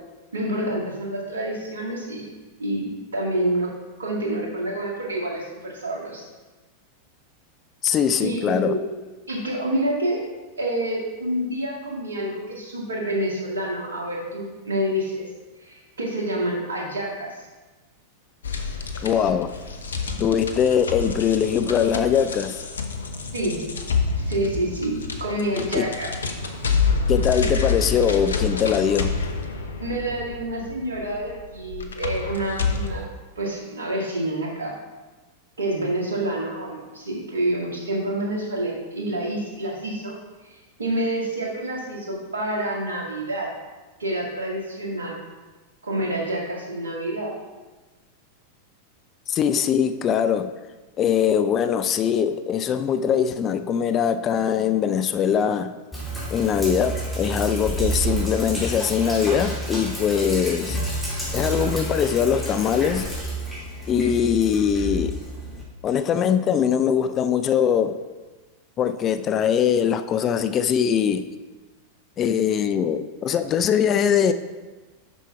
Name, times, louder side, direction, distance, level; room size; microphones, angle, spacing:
voice 1, 0.3-2.3 2.6-3.7 4.0-6.3 8.2-8.8 9.3-10.2 10.6-15.3 15.6-17.3 23.3-23.7 24.2-26.1 29.8-33.1 33.4-34.8 35.6-40.1 40.4-43.5 44.0-45.2 45.8-47.4, right 1 dB, 70° right, 2.0 m, -28 dB
voice 2, 7.8-8.8 19.0-19.5 20.2-22.6 25.5-25.9 27.1-29.2 49.3-50.5 51.0-55.8 56.3-60.8 61.3-63.1 63.9-65.2 65.8-68.0 68.8-71.3 72.2-74.3, left 8 dB, 30° left, 0.4 m, -22 dB
sound 1, 18.4-32.9, left 5 dB, 70° left, 0.8 m, -28 dB
Sink (filling or washing), 55.9-65.6, right 1 dB, 5° left, 2.5 m, -29 dB
6.9 x 5.9 x 4.7 m
figure-of-eight pair, 90°, 0 cm